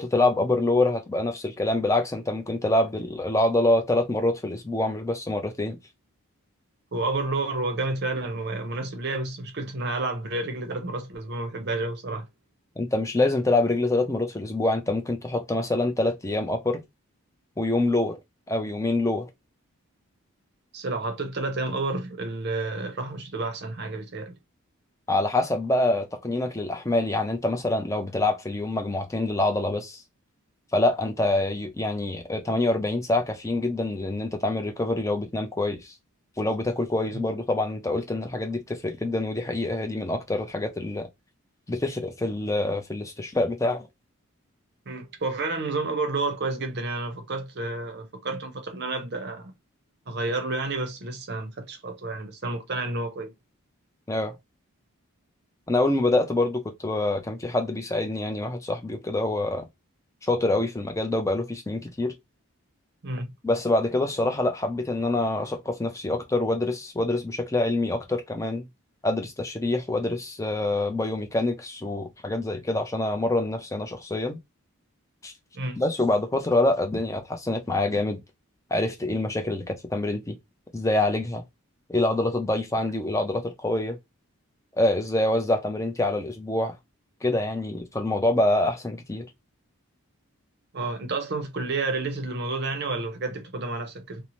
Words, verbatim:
تلعب ابر لور هتبقى نفس الكلام. بالعكس انت ممكن تلعب ال- العضله ثلاث مرات في الاسبوع مش بس مرتين. هو ابر لور هو جامد فعلا ومناسب ليا، بس مشكلته ان انا العب رجلي ثلاث مرات في الاسبوع، ما بحبهاش أوي بصراحه. انت مش لازم تلعب رجل ثلاث مرات في الاسبوع، انت ممكن تحط مثلا ثلاث ايام ابر ويوم لور او يومين لور. بس لو حطيت ثلاث ايام ابر ال- الراحه مش هتبقى احسن حاجه بيتهيألي. على حسب بقى تقنينك للاحمال. يعني انت مثلا لو بتلعب في اليوم مجموعتين للعضله بس، فلا انت ي- يعني ثمانية وأربعين ساعة كافيين جدا ان انت تعمل ريكفري لو بتنام كويس ولو بتاكل كويس برضو. طبعا انت قلت ان الحاجات دي بتفرق جدا، ودي حقيقة، دي من اكتر الحاجات اللي بتفرق في ال- في الاستشفاء بتاعك. مم. هو فعلا نظام ابر لور كويس جدا يعني. انا فكرت فكرت من فتره ان انا ابدا اغير له يعني، بس لسه ما خدتش خطوه يعني، بس انا مقتنع ان هو كويس. اه، انا اول ما بدأت برضو كنت ب- كان في حد بيساعدني، يعني واحد صاحبي وكده، هو شاطر قوي في المجال ده وبقاله فيه سنين كتير. مم. بس بعد كده الصراحة لا، حبيت ان انا اثقف نفسي اكتر وادرس وادرس بشكل علمي اكتر كمان. ادرس تشريح وادرس بايوميكانكس وحاجات زي كده عشان امرن نفسي انا شخصيا. مم. بس وبعد فترة لا، الدنيا اتحسنت معايا جامد. عرفت ايه المشاكل اللي كانت في تمرينتي، ازاي اعالجها، ايه العضلات الضعيفة عندي وايه العضلات القوية، آه ازاي اوزع تمرينتي على الاسبوع كده يعني. فالموضوع بقى احسن كتير. اه، انت اصلا في كليه ريليتد للموضوع ده يعني، ولا الحاجات دي بتاخدها مع نفسك كده؟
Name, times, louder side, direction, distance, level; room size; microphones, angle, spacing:
voice 1, 0.0-5.8 12.8-16.8 17.6-18.2 18.5-19.3 25.1-30.0 30.7-35.9 36.4-41.1 41.7-43.9 54.1-54.3 55.7-59.6 60.2-62.1 63.4-68.7 69.0-74.4 75.2-75.3 75.8-78.2 78.7-80.4 80.7-81.4 81.9-84.0 84.8-86.8 87.2-89.3, left 2 dB, 15° left, 0.4 m, -26 dB
voice 2, 6.9-12.3 20.7-24.4 37.1-37.2 44.9-49.5 50.1-53.3 63.0-63.3 75.5-75.8 90.7-94.2, right 3 dB, 50° right, 0.6 m, -30 dB
2.7 x 2.0 x 3.0 m
head